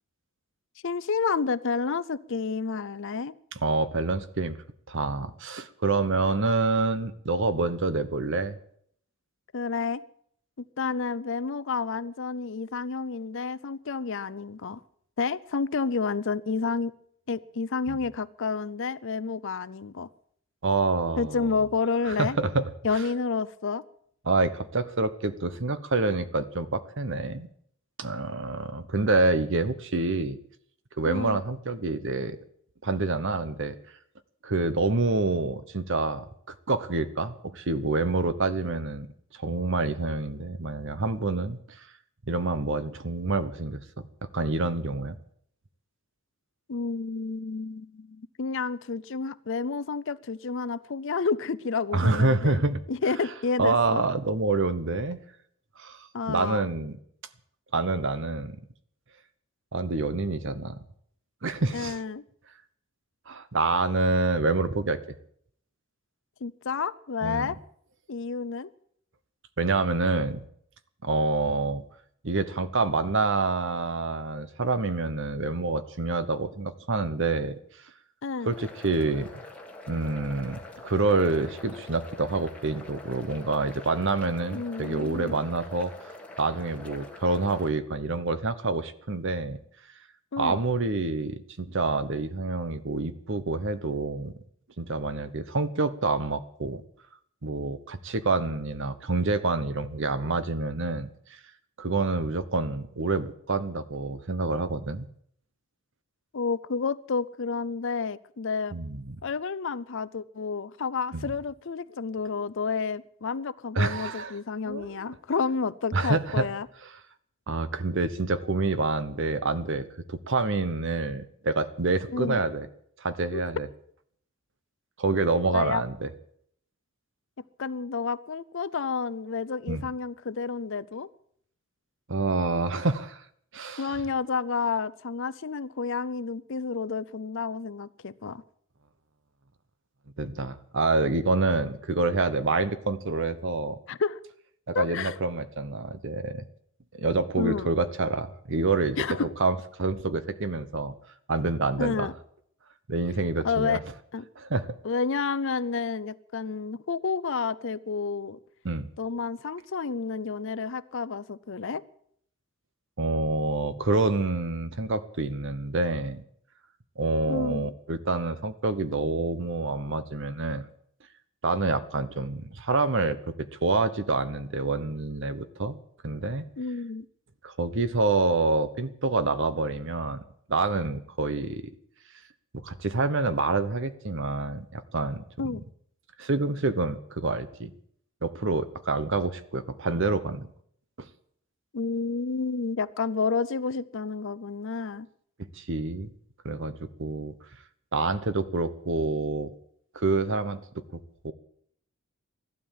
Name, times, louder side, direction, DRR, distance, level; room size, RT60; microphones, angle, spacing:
voice 1, 0.8-3.3 9.5-10.0 10.8-14.8 15.2-16.9 17.3-20.1 21.2-22.4 22.8-23.8 31.1-31.4 46.7-52.6 52.9-54.0 56.1-56.6 61.7-62.2 66.4-67.6 68.1-68.7 78.2-78.5 84.5-85.4 90.3-90.6 106.3-108.7 109.2-116.7 122.1-122.4 123.3-123.4 125.5-125.8 127.6-131.1 133.8-138.4 143.9-144.2 144.7-145.2 147.4-147.7 149.0-149.3 151.8-152.1 153.4-153.8 154.1-154.2 154.8-158.4 159.0-161.8 167.3-167.7 176.6-177.1 185.4-185.6 191.7-195.1, left 5 dB, 60° left, 17 dB, 0.6 m, -30 dB
voice 2, 3.5-4.6 4.9-8.6 17.9-18.0 20.6-21.5 22.1-23.0 24.3-27.5 28.0-30.4 31.0-32.4 32.8-33.7 34.4-39.1 39.3-41.6 42.3-43.8 44.3-45.2 51.9-52.8 53.6-55.2 55.8-57.0 57.7-58.6 59.7-60.8 61.4-62.0 63.3-65.0 67.2-67.5 69.6-70.4 71.0-71.8 72.2-77.6 78.4-79.3 79.9-85.9 86.4-89.6 90.4-94.3 94.8-96.8 97.4-101.4 101.8-105.1 108.7-109.2 111.1-111.3 113.7-114.4 114.7-115.1 115.9-116.5 117.5-122.7 123.0-123.7 125.0-126.1 129.7-129.9 132.1-133.2 133.5-134.0 140.2-143.8 144.7-146.4 147.0-150.9 151.3-152.1 152.9-153.8 154.4-154.7 158.6-158.9 163.0-166.2 167.0-170.7 171.4-173.3 173.6-175.8 176.0-176.4 177.4-180.2 180.5-181.6 182.6-185.5 186.2-187.7 188.2-190.5 191.0-191.1 195.5-196.1 196.4-197.3 197.9-199.5 199.9-200.6 201.2-201.3, right 3 dB, 60° right, 13 dB, 1.0 m, -27 dB
sound 1, 78.5-87.7, left 2 dB, 5° left, 1.6 m, -45 dB
15.0 x 12.0 x 7.4 m, 0.66 s
head